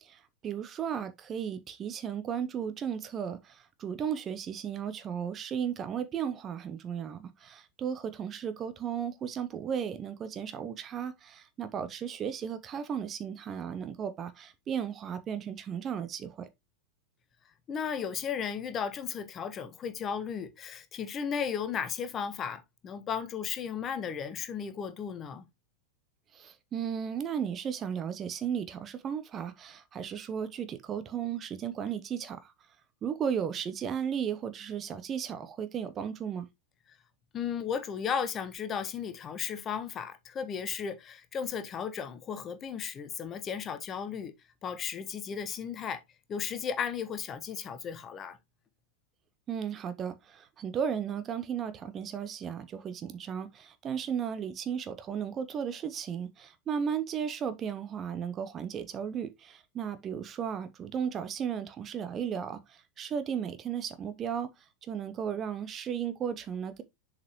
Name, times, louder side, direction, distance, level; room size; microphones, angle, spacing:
voice 1, 0.0-16.5 26.3-32.5 33.0-36.5 49.5-66.8, right 8 dB, 25° right, 0.7 m, -35 dB
voice 2, 17.7-25.4 37.3-44.3 44.6-46.0 46.3-48.4, left 7 dB, 25° left, 1.0 m, -35 dB
7.0 x 4.9 x 3.0 m
figure-of-eight pair, 90°, 0 cm